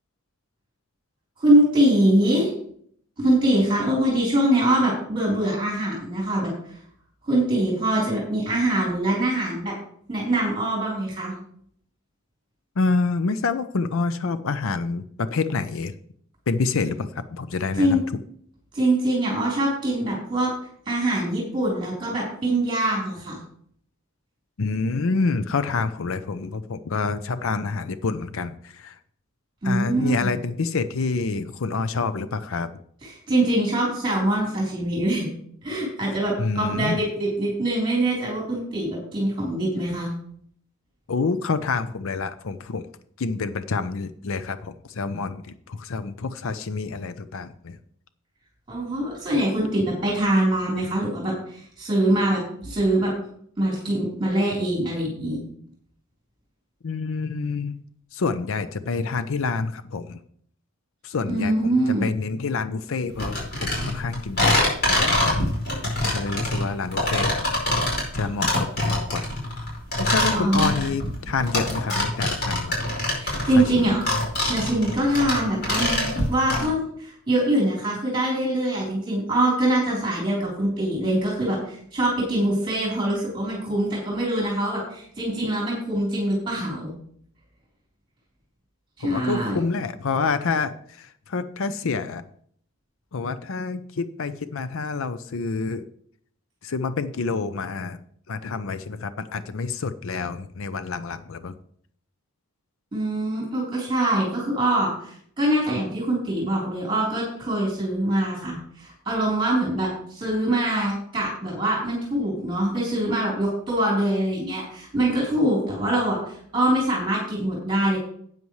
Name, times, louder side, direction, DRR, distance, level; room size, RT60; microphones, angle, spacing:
voice 1, 1.4-2.5 3.2-6.5 7.2-9.7 10.1-11.3 17.8-18.0 18.7-20.5 20.9-23.4 29.6-30.4 33.0-35.3 35.6-40.1 48.7-53.1 53.6-55.4 61.3-62.1 69.9-70.0 70.3-70.7 73.1-74.0 74.4-86.9 89.0-89.6 102.9-118.0, right 1 dB, 25° right, -4 dB, 3.8 m, -23 dB
voice 2, 12.8-15.9 16.5-18.0 24.6-29.0 29.6-32.7 36.4-37.0 41.1-42.8 43.2-47.8 56.8-57.7 58.1-60.2 61.0-65.6 66.0-67.4 68.1-69.3 70.0-72.8 73.5-73.9 89.0-92.2 93.1-95.9 96.6-98.0 98.3-101.5, left 4 dB, 65° left, 12 dB, 0.6 m, -27 dB
sound 1, 63.2-76.7, left 1 dB, 50° left, 5.3 m, -24 dB
12.5 x 9.3 x 3.2 m, 0.62 s
head